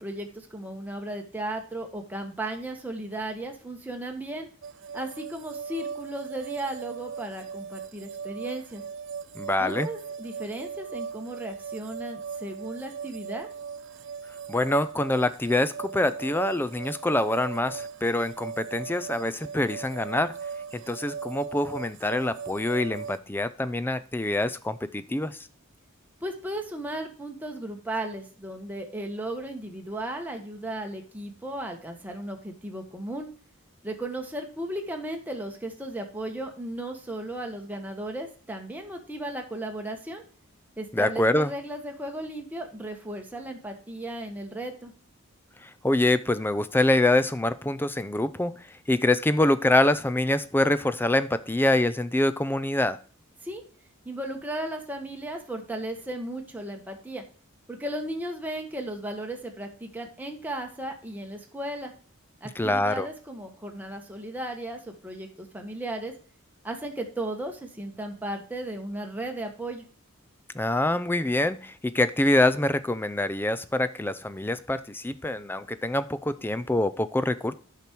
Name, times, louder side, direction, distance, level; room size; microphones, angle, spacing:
voice 1, 0.0-4.5 4.9-8.8 9.6-13.5 26.2-33.3 33.8-40.2 40.8-44.9 53.4-53.6 54.0-57.2 57.7-61.9 62.4-66.1 66.6-69.9, right 1 dB, 10° right, 1.4 m, -35 dB
sound 1, 4.6-23.2, right 6 dB, 60° right, 0.4 m, -39 dB
voice 2, 9.3-9.9 14.5-20.3 20.7-25.4 40.9-41.5 45.6-53.0 62.6-63.1 70.5-77.5, left 1 dB, 10° left, 0.4 m, -25 dB
8.6 x 5.9 x 4.5 m
head